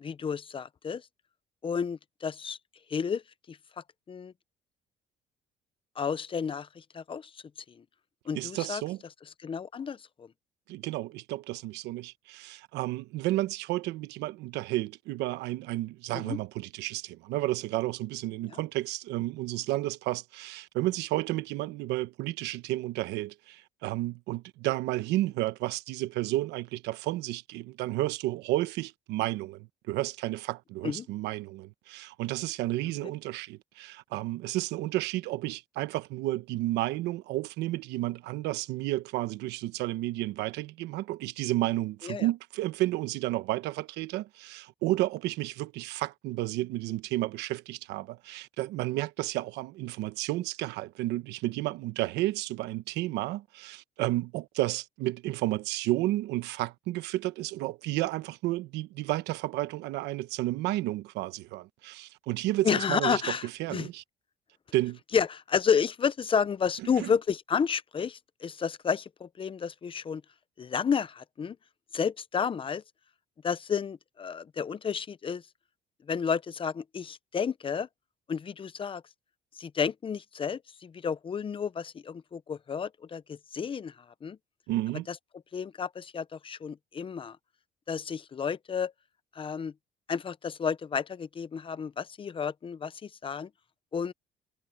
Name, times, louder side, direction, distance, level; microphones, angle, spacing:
voice 1, 0.0-1.0 1.6-2.6 2.9-3.2 3.5-3.6 4.1-4.3 6.0-7.3 8.3-8.8 9.4-10.3 16.1-16.4 18.5-18.6 30.8-31.1 42.0-42.3 62.6-63.9 65.1-70.2 70.6-71.6 71.9-72.8 73.4-75.4 76.1-77.9 78.3-79.0 79.6-83.9 84.2-84.4 85.5-87.4 87.9-88.9 89.4-89.7 90.1-93.5 93.9-94.1, left 6 dB, 30° left, 0.7 m, -31 dB
voice 2, 8.3-9.0 10.7-64.0 64.7-65.0 66.8-67.1 84.7-85.1, right 17 dB, 90° right, 1.1 m, -32 dB
cardioid pair, 110°, 17 cm